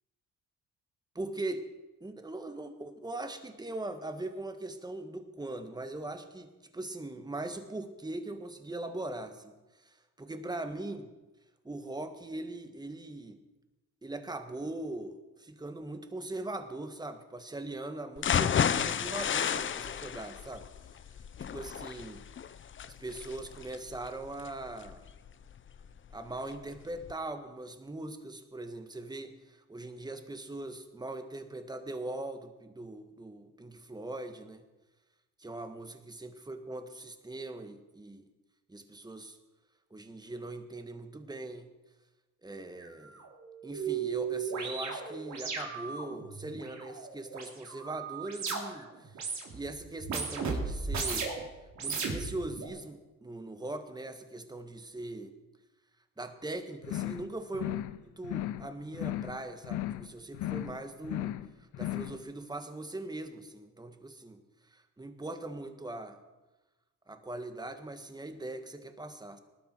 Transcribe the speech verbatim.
Porque eu não, não- eu acho que tem uma- a ver com a questão do quando, mas eu acho que, tipo assim, mais o porquê que eu consegui elaborar, assim. Porque pra mim, o rock, ele, ele, ele acabou ficando muito conservador, sabe? Tipo, se aliando a muitas coisas conservadoras da sociedade, sabe? Tipo assim, as pessoas começaram a a mal interpretar algumas músicas, por exemplo. Você vê hoje em dia as pessoas mal interpretar The Wall do, do, do Pink Floyd, né? Que é uma música que sempre foi contra o sistema e, e, e as pessoas hoje em dia não entendem muito bem. Enfim, eu, assim, eu acho que acabou se aliando a essas questões conservadoras e, e essa questão também de ser muito preciosismo no, no rock, né? Essa questão de ser da técnica, assim, nunca foi muito a minha praia, sabe? Tipo assim, eu sempre fui mais do, da filosofia do faça você mesmo, assim. Então, tipo assim, não importa muito a, a qualidade, mas sim a ideia que você quer passar.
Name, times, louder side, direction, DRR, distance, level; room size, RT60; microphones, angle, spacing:
voice 1, 1.1-1.6 2.0-11.1 11.6-13.4 14.0-20.7 21.5-22.3 22.8-25.1 26.1-34.6 35.4-38.2 38.7-39.4 39.9-41.7 42.4-43.2 43.6-51.3 51.8-55.3 56.2-57.7 58.0-61.3 61.6-64.4 64.7-66.2 67.1-69.4, right 2 dB, 15° right, 7 dB, 1.6 m, -41 dB
sound 1, 18.2-26.1 26.5-26.6 27.0-27.1, left 8 dB, 40° left, 0.7 m, -32 dB
sound 2, 42.8-42.9 43.2-48.9 49.1-49.6 50.0-51.4 51.8-52.7, right 5 dB, 65° right, 3.7 m, -36 dB
sound 3, 56.8-57.3 57.5-58.0 58.2-58.7 58.9-59.4 59.6-60.1 60.3-60.8 61.0-61.5 61.7-62.2, left 14 dB, 80° left, 0.7 m, -35 dB
19.5 x 12.0 x 4.6 m, 1.1 s
cardioid pair, 90°, 30 cm